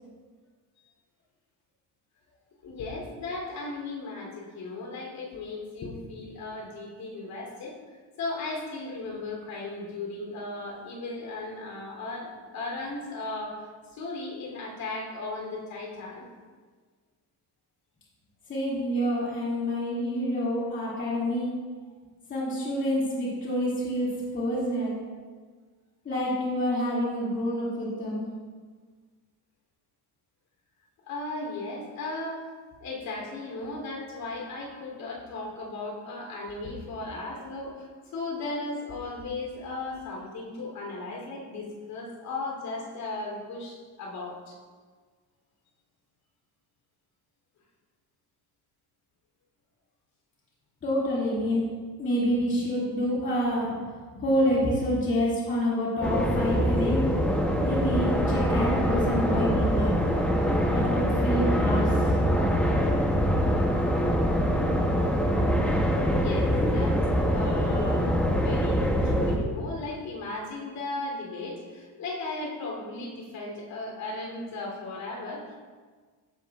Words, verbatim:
Yes, that anime magic, you know, like it makes you feel uh, deeply invested. So I still remember crying during uh, Evil and uh, Ar- Aran's uh, story in Attack on the Titan. Same here, and my hero academy. Some students' victories feels personal, like you are having a grown up with them. Uh, yes, uh, exactly. You know, that's why I could uh, talk about uh, anime for us. So, so there is always uh, something to analyze, like discuss or just uh, gush about. Totally. May- Maybe we should do a whole episode just on our top five anime, maybe characters and why we love them. That would feel nice. Yes, that's uh, very true. You know, like imagine the debates. Like I had probably defend uh, Aaron's uh, forever.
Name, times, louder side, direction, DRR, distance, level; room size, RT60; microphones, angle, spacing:
voice 1, 2.6-7.8 8.2-16.3 31.1-32.5 32.8-44.6 66.1-75.6, left 2 dB, 65° left, -2 dB, 3.3 m, -36 dB
voice 2, 18.5-21.5 22.3-25.0 26.0-28.3 50.8-51.7 52.0-57.0 57.6-60.2 60.7-62.1, equal, 30° left, -6 dB, 2.5 m, -27 dB
sound 1, 56.0-69.4, equal, 5° left, 0.9 m, -24 dB
15.5 x 9.8 x 2.4 m, 1.5 s
cardioid pair, 180°, 38 cm